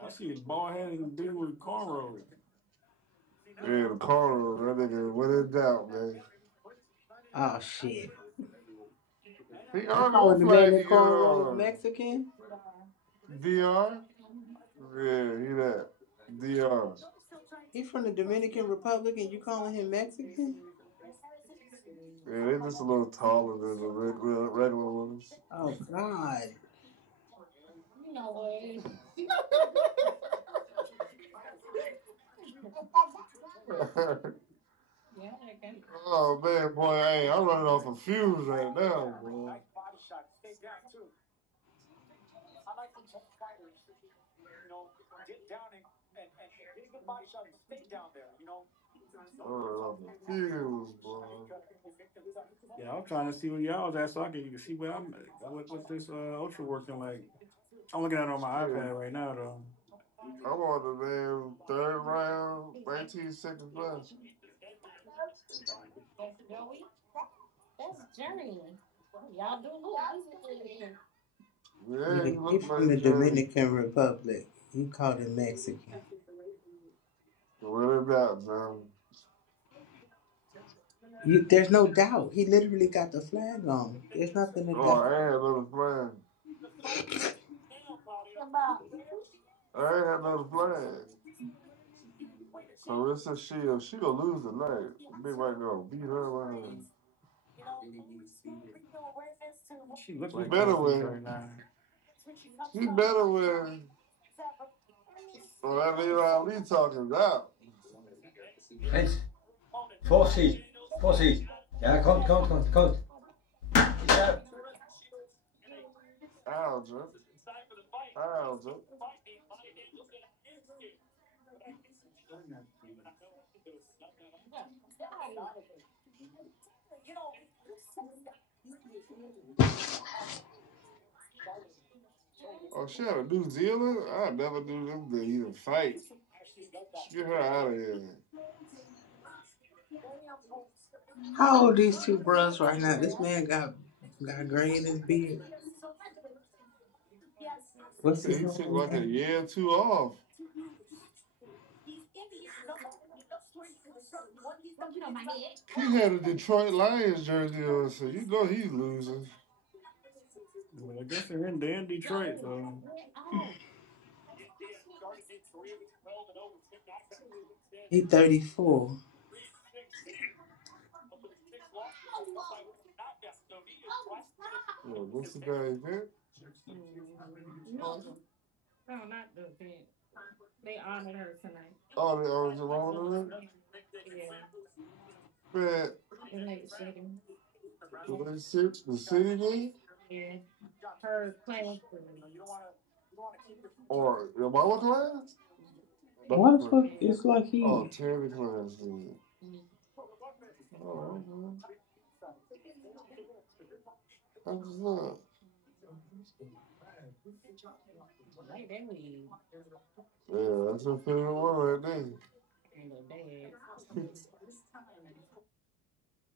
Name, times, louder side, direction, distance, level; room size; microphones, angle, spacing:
voice 1, 0.0-2.2 3.5-3.8 6.6-6.7 7.1-8.9 9.5-9.9 12.4-12.6 13.3-13.7 14.8-15.0 15.7-15.8 17.3-17.9 18.2-19.3 19.6-20.0 20.2-22.3 24.0-24.2 26.0-26.1 26.8-26.9 27.6-27.8 28.3-28.7 31.4-31.9 32.5-32.7 33.5-33.8 35.9-36.0 38.2-39.2 39.5-41.1 42.7-43.1 43.4-43.7 44.5-45.8 46.2-48.6 49.1-50.4 51.0-51.6 52.2-57.2 57.9-59.7 60.2-60.5 61.6-61.7 62.0-62.2 62.9-63.1 63.7-65.1 65.7-66.0 66.5-66.6 68.3-68.5 74.9-76.9 81.0-81.3 83.9-84.0 84.5-84.8 86.8-87.3 87.7-88.4 90.5-90.6 92.2-93.0 95.0-95.1 95.4-95.6 96.4-96.8 97.6-101.6 102.3-103.0 104.4-104.5 105.3-105.5 105.9-106.4 107.9-109.1 109.7-112.5 114.0-115.3 115.7-115.8 117.5-118.5 118.9-120.9 121.5-121.9 122.3-123.4 123.7-124.3 124.6-125.8 126.2-126.5 126.9-127.3 127.7-128.3 128.6-129.6 131.5-131.7 132.4-132.6 132.9-133.0 134.4-134.5 135.9-136.0 136.3-137.1 139.2-139.4 140.0-140.6 141.4-141.5 141.9-142.1 142.5-142.6 144.3-145.0 145.4-145.9 146.3-146.7 147.4-147.9 148.9-149.0 150.6-151.0 151.4-151.6 151.9-152.8 153.1-155.4 155.7-155.8 157.7-157.8 159.7-162.8 164.3-166.6 166.9-167.4 167.7-167.9 169.3-170.2 171.7-171.9 172.3-174.2 175.2-175.5 176.4-178.1 180.2-180.3 180.6-180.8 182.4-182.6 183.3-183.4 183.7-184.0 184.3-184.7 186.2-186.9 187.3-187.4 187.9-188.1 189.1-189.2 190.8-191.2 191.5-191.8 192.2-192.7 193.2-193.6 198.1-198.2 200.0-200.5 200.9-201.2 201.6-201.8 202.2-202.3 202.6-203.4 203.7-203.8 205.8-206.0 206.4-206.5 206.9-207.1 207.9-208.1 208.4-208.6 209.5-209.8 213.5-213.8 214.1-215.4, left 1 dB, 5° left, 0.7 m, -44 dB
voice 2, 3.6-6.3 9.3-9.4 9.7-11.7 12.4-12.8 13.3-15.9 16.3-17.0 22.3-25.3 25.6-25.8 28.0-32.0 32.4-34.3 35.1-39.6 49.4-51.5 55.8-55.9 57.7-57.8 58.6-58.9 60.2-64.1 65.1-65.6 66.2-66.9 67.1-67.3 67.8-68.8 69.1-71.0 71.8-73.4 75.9-76.0 77.6-78.8 84.7-86.2 88.4-88.8 89.1-89.2 89.7-91.0 91.4-91.5 92.9-96.8 100.3-101.4 102.5-103.9 105.1-105.4 105.6-107.5 110.3-110.6 110.9-111.6 111.9-112.5 113.1-113.3 114.5-114.9 115.7-115.9 116.5-117.1 118.2-118.8 124.5-124.7 125.1-125.5 132.4-136.0 137.0-138.2 142.8-143.3 146.0-146.1 148.0-150.1 152.5-152.9 154.8-159.4 162.0-162.5 162.8-163.5 164.9-165.0 170.9-171.0 171.8-172.6 173.9-176.1 176.7-178.2 178.9-179.8 180.6-183.5 184.1-184.5 185.5-185.9 186.3-187.2 188.0-189.7 190.1-190.4 191.0-192.2 193.9-195.2 195.6-195.7 196.3-196.7 197.0-197.1 197.6-199.2 199.4-199.6 200.7-201.6 204.5-205.2 206.1-206.2 207.6-207.7 208.4-209.3 210.3-212.2 212.8-213.5 213.9-214.1, right 8 dB, 45° right, 0.7 m, -32 dB
voice 3, 7.3-8.1 10.1-12.3 17.7-20.1 20.4-20.5 25.5-26.5 72.1-72.2 72.5-74.4 74.7-75.7 81.2-84.9 86.8-87.3 98.5-98.6 129.6-130.4 131.4-131.5 138.3-138.5 139.9-140.0 141.2-143.7 144.2-145.4 148.0-149.0 161.1-161.2 163.3-163.6 167.9-169.0 169.9-170.3 196.3-197.8, left 8 dB, 40° left, 0.6 m, -26 dB
sound 1, 108.8-109.3 110.0-110.5 111.0-111.4 111.7-113.0 113.6-114.3, left 7 dB, 90° left, 0.7 m, -24 dB
4.2 x 2.6 x 2.3 m
figure-of-eight pair, 60°, 44 cm